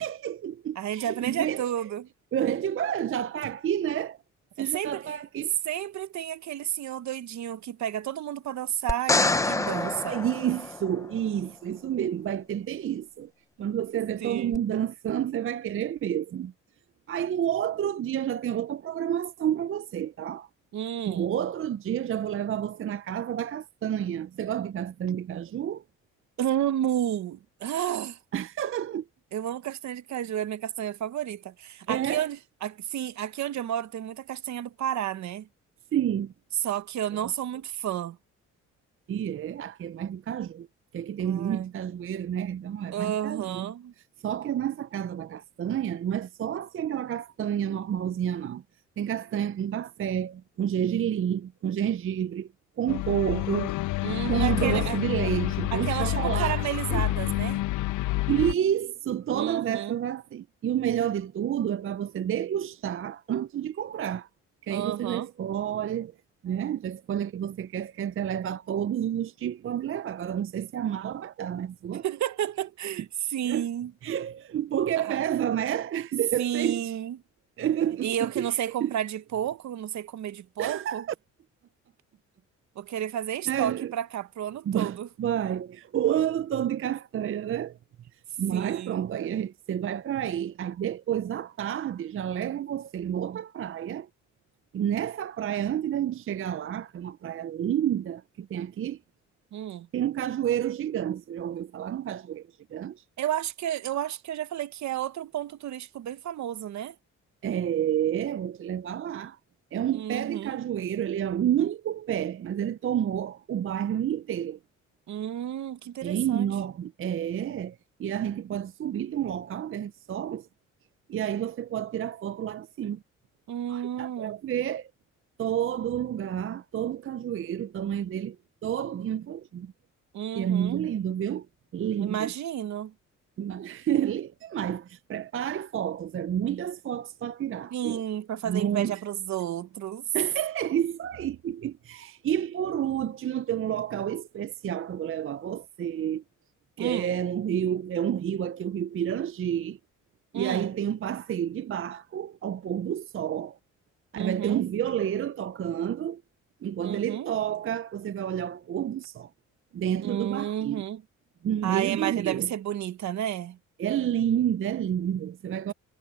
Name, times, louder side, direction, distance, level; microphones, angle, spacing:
voice 1, 0.0-1.7 2.3-4.2 4.6-5.5 10.1-13.3 13.6-16.5 17.1-20.5 21.1-25.8 28.3-29.0 31.9-32.3 35.9-36.3 37.1-37.3 39.1-40.7 40.9-43.7 44.2-48.6 49.0-52.5 52.8-53.7 54.3-56.6 56.9-57.1 58.3-64.3 64.6-66.1 66.4-72.0 73.5-73.7 74.0-76.9 77.6-78.9 80.6-81.1 83.5-83.9 84.7-87.8 88.4-94.1 94.7-99.0 99.9-103.0 107.4-109.4 109.7-114.6 116.0-120.5 121.1-123.0 123.7-124.9 125.4-128.4 128.6-129.7 130.3-131.5 131.7-132.3 133.4-138.0 138.4-139.0 140.1-146.2 146.8-149.8 150.3-153.6 154.1-156.2 156.6-159.3 159.7-160.8 161.4-162.5 163.8-165.7, right 10 dB, 45° right, 0.6 m, -29 dB
voice 2, 0.8-2.1 4.6-5.0 5.6-10.2 14.2-14.6 20.7-21.3 26.4-28.2 29.3-35.5 36.6-38.2 41.2-41.7 42.9-43.9 54.0-55.0 55.7-57.6 59.3-60.0 64.7-65.3 72.0-73.9 75.1-75.2 76.4-77.2 78.0-81.0 82.8-85.1 88.5-89.1 99.5-99.9 103.2-107.0 109.9-110.6 115.1-116.5 123.5-124.4 130.1-130.8 132.0-132.9 137.7-140.1 146.8-147.1 150.3-150.7 154.2-154.6 156.8-157.3 160.0-161.0 161.6-163.6, right 11 dB, 65° right, 1.1 m, -31 dB
sound 1, 8.9-11.2 14.5-14.6, left 2 dB, 10° left, 0.6 m, -27 dB
sound 2, 52.9-58.5, left 18 dB, 85° left, 0.5 m, -28 dB
cardioid pair, 90°, 30 cm